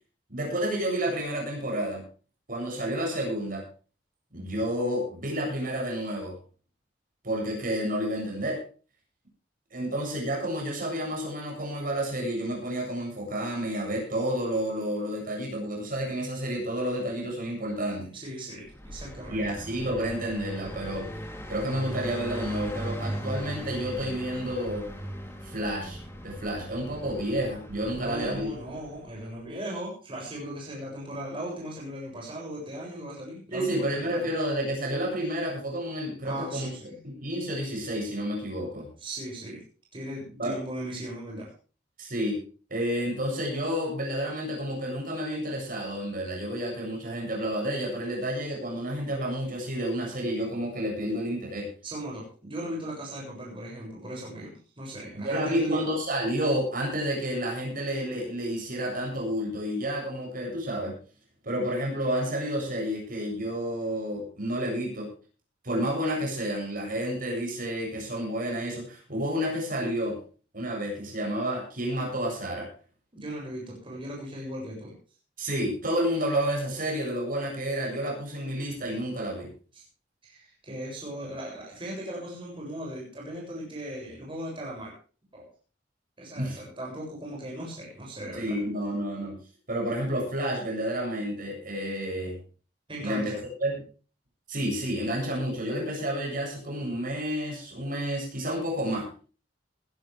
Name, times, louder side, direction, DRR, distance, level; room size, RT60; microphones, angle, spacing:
voice 1, 0.3-2.0 2.5-3.7 4.3-6.4 7.2-8.6 9.7-18.1 19.3-21.1 21.5-24.9 25.4-26.0 26.2-28.5 33.5-36.7 37.0-38.9 40.4-40.6 42.0-42.4 42.7-51.7 55.2-61.0 61.4-65.1 65.6-70.2 70.5-72.7 75.4-79.5 86.4-86.6 88.3-89.4 89.7-92.4 93.0-93.3 93.6-93.8 94.5-99.2, equal, 50° right, 0 dB, 7.9 m, -30 dB
voice 2, 18.1-19.5 28.0-34.3 36.2-37.0 39.0-39.6 39.9-41.5 51.8-55.9 73.1-74.9 79.7-79.8 80.2-84.9 85.3-85.5 86.2-88.6 92.9-93.4, right 1 dB, 30° right, -2 dB, 7.1 m, -38 dB
Car passing by, 18.6-29.2, equal, 15° left, 3.5 m, -38 dB
21.0 x 12.5 x 3.5 m, 0.37 s
head